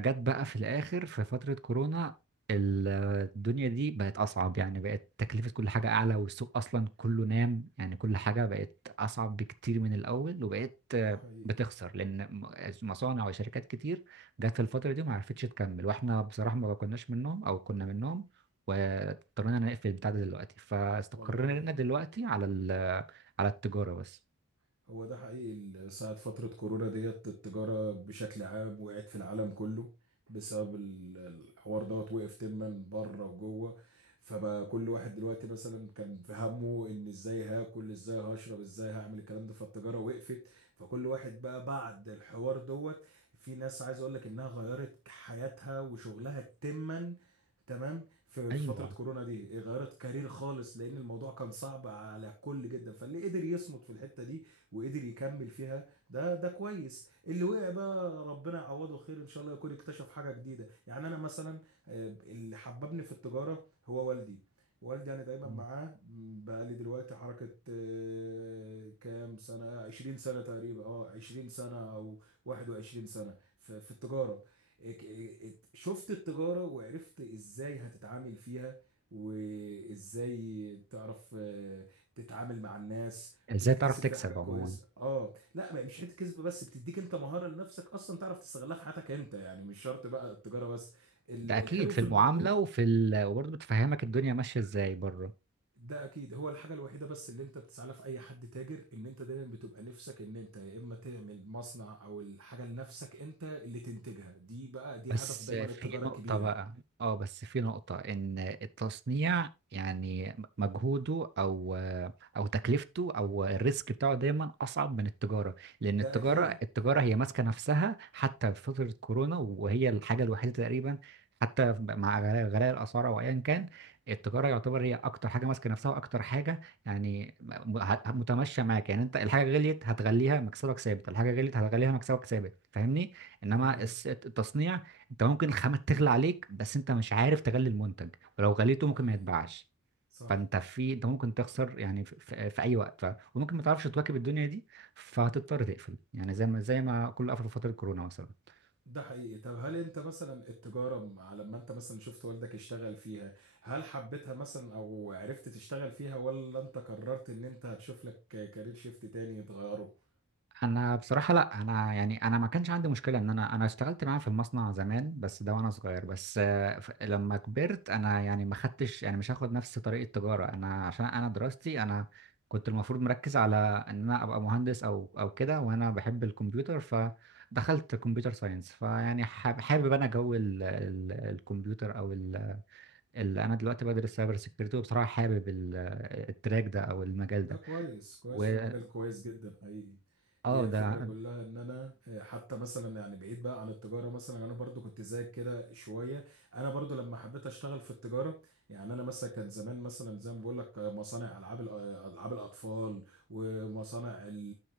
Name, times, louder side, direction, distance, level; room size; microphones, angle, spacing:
voice 1, 0.0-2.1 2.5-5.0 5.3-18.3 18.7-23.0 23.4-24.2 48.5-48.9 65.5-65.6 83.5-84.8 91.5-95.3 105.1-106.7 107.0-138.1 138.4-139.6 140.3-148.3 160.5-182.9 183.1-187.8 188.3-188.7 190.4-191.1, right 4 dB, 50° right, 0.5 m, -31 dB
voice 2, 11.0-11.5 21.1-21.7 24.9-29.9 30.3-47.3 47.7-64.4 64.8-73.4 73.6-78.8 79.1-83.3 83.5-92.5 95.8-106.5 116.0-116.5 133.5-133.9 139.1-139.2 140.1-140.3 148.9-159.9 187.4-190.0 190.5-204.5, right 2 dB, 80° right, 1.3 m, -40 dB
9.3 x 6.8 x 3.2 m
head